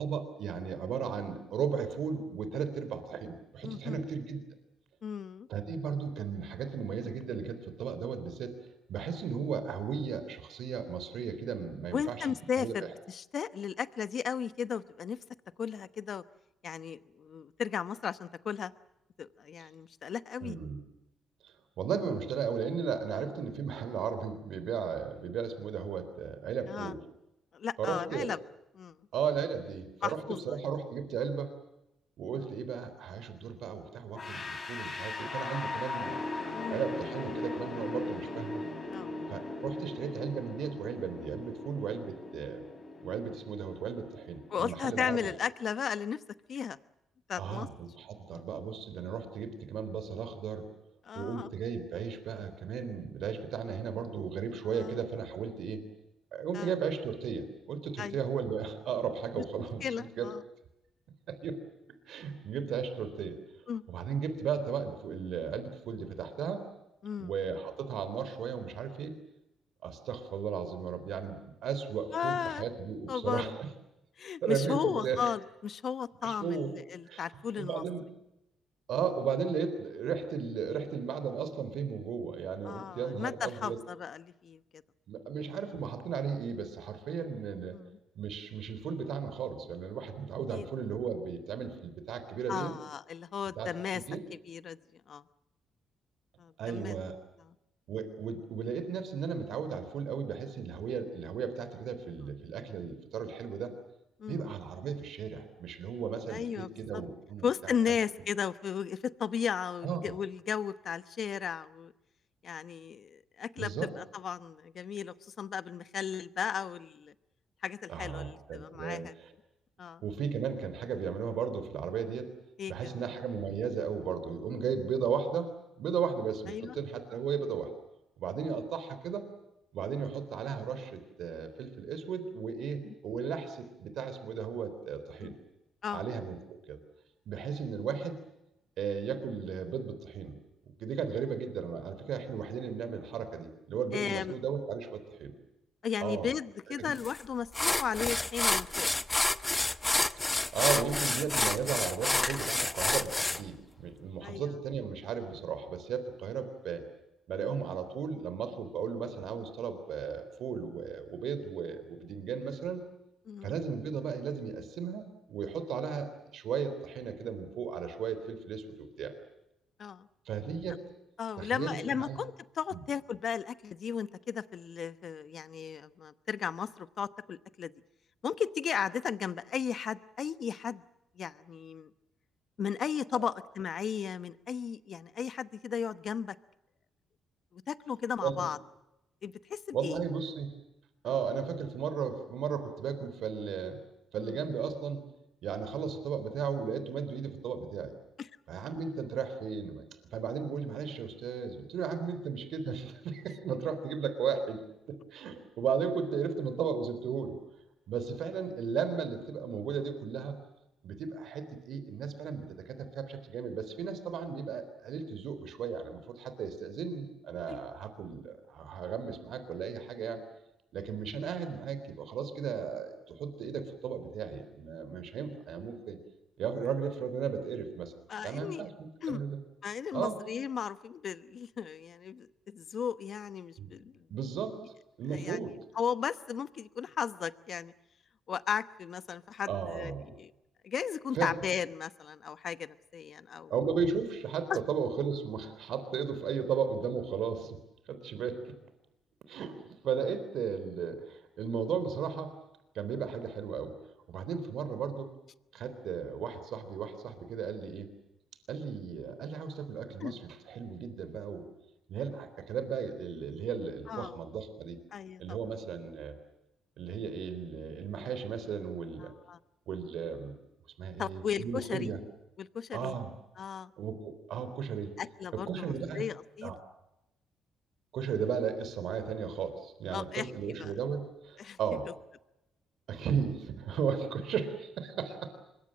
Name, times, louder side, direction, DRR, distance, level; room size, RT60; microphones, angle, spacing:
voice 1, 0.0-4.4 5.5-8.5 8.9-12.3 12.6-12.9 19.6-19.7 20.4-20.8 21.4-27.0 27.8-28.3 29.1-30.2 30.5-31.5 32.2-36.2 36.7-38.6 39.3-42.7 43.0-45.2 47.4-50.7 51.1-55.8 56.3-60.3 61.3-61.6 62.1-63.4 63.9-66.6 67.2-69.1 69.8-73.7 74.4-75.2 76.2-76.7 77.1-77.2 77.6-78.0 78.9-83.8 85.1-87.8 88.2-92.8 93.6-94.2 96.6-97.2 97.9-103.7 104.3-108.0 109.8-110.0 113.6-113.9 117.9-119.3 120.0-122.3 122.7-127.7 128.2-129.2 129.7-135.4 135.9-136.8 137.3-138.2 138.8-140.4 140.7-145.3 146.0-146.3 146.8-146.9 150.5-156.8 157.3-162.9 163.4-169.1 170.3-170.8 171.4-172.2 172.7-172.8 183.1-183.3 188.2-188.5 189.7-190.5 191.0-193.8 194.1-195.1 195.4-197.9 198.5-199.8 200.1-204.6 204.9-207.4 207.9-210.4 210.8-220.2 220.7-226.0 226.4-227.9 228.2-229.4 229.9-230.2 233.6-233.7 234.1-234.6 235.0-235.5 239.5-240.2 241.1-241.3 243.5-247.6 247.9-248.5 249.3-252.3 252.7-253.7 254.1-255.1 255.5-257.9 258.5-261.4 261.9-264.8 265.2-266.1 266.8-269.1 269.7-270.3 270.8-272.0 272.7-273.1 273.8-274.9 275.4-276.1 276.4-276.6 277.9-281.9 282.9-285.3, right 6 dB, 75° right, 10 dB, 3.6 m, -35 dB
voice 2, 3.6-4.0 5.0-5.5 11.9-15.2 15.6-16.2 16.6-18.7 19.2-20.6 26.7-26.9 27.5-28.4 28.7-28.9 30.0-30.4 32.4-32.5 36.5-36.8 38.9-39.2 44.5-46.2 46.5-46.8 47.3-47.7 48.3-48.5 51.0-51.5 54.7-55.0 56.5-56.7 58.0-58.2 59.4-59.5 59.8-60.4 63.7-63.8 67.0-67.3 72.1-72.6 73.1-73.6 74.2-77.8 82.6-84.6 87.7-88.0 90.5-90.7 92.5-94.0 94.5-94.8 95.1-95.2 96.4-97.0 104.2-104.5 106.3-107.0 107.4-111.9 112.4-117.1 117.6-119.1 119.8-120.0 122.6-123.0 124.6-124.7 126.5-126.7 135.2-135.3 135.8-136.1 143.9-144.3 145.8-149.0 154.2-154.4 157.4-157.6 163.3-163.5 169.8-170.1 171.2-177.7 178.2-180.8 181.2-181.9 182.6-186.4 187.5-188.6 189.2-190.0 194.2-194.4 217.5-217.6 228.1-228.7 229.0-229.2 229.6-234.0 235.1-237.7 238.3-240.3 240.6-243.5 244.5-244.6 260.0-260.1 263.9-264.1 264.9-265.2 269.0-269.4 271.0-271.9 272.4-272.9 273.4-273.7 275.0-276.6 279.9-280.3 280.6-280.7 281.4-281.6, left 7 dB, 55° left, 14 dB, 1.0 m, -35 dB
sound 1, 34.1-45.0, left 2 dB, 40° left, 6.3 m, -39 dB
sound 2, 147.0-147.2 147.5-153.4, left 2 dB, 15° left, 1.0 m, -29 dB
25.5 x 23.0 x 7.5 m, 0.90 s
cardioid pair, 90°, 0 cm